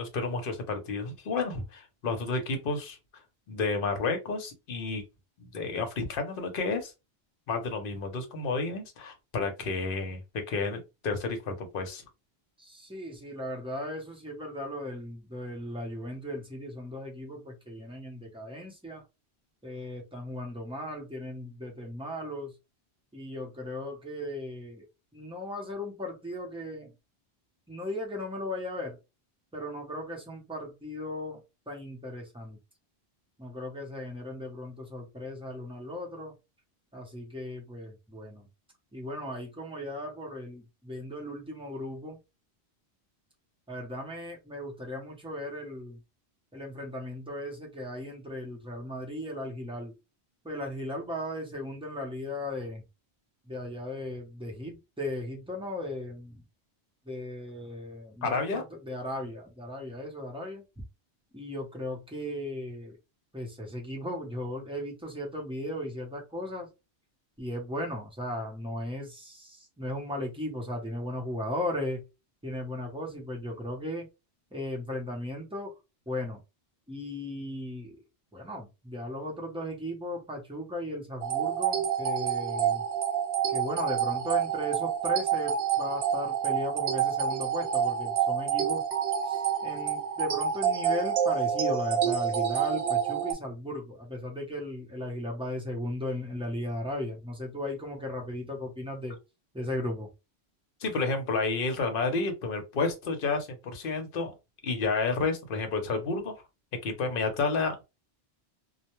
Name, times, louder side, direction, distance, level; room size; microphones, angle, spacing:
voice 1, 0.0-3.0 3.5-5.0 5.4-6.9 7.5-10.2 10.5-12.0 58.2-58.6 100.8-104.3 104.6-106.3 106.8-107.8, left 4 dB, 55° left, 0.9 m, -30 dB
voice 2, 12.6-19.0 19.6-22.5 23.1-24.9 25.1-26.9 27.7-29.0 29.5-31.4 31.7-32.6 33.4-36.3 36.9-38.5 38.9-42.2 43.7-46.0 46.5-49.9 50.4-52.8 53.5-56.4 57.1-60.6 61.3-63.0 63.3-66.7 67.4-72.0 72.4-74.1 74.5-75.7 76.1-76.4 76.9-78.0 78.3-82.8 83.5-88.8 89.2-99.2 99.5-100.1, left 1 dB, 5° right, 0.7 m, -36 dB
sound 1, 81.2-93.3, right 8 dB, 80° right, 0.8 m, -28 dB
2.3 x 2.1 x 3.0 m
omnidirectional pair, 1.1 m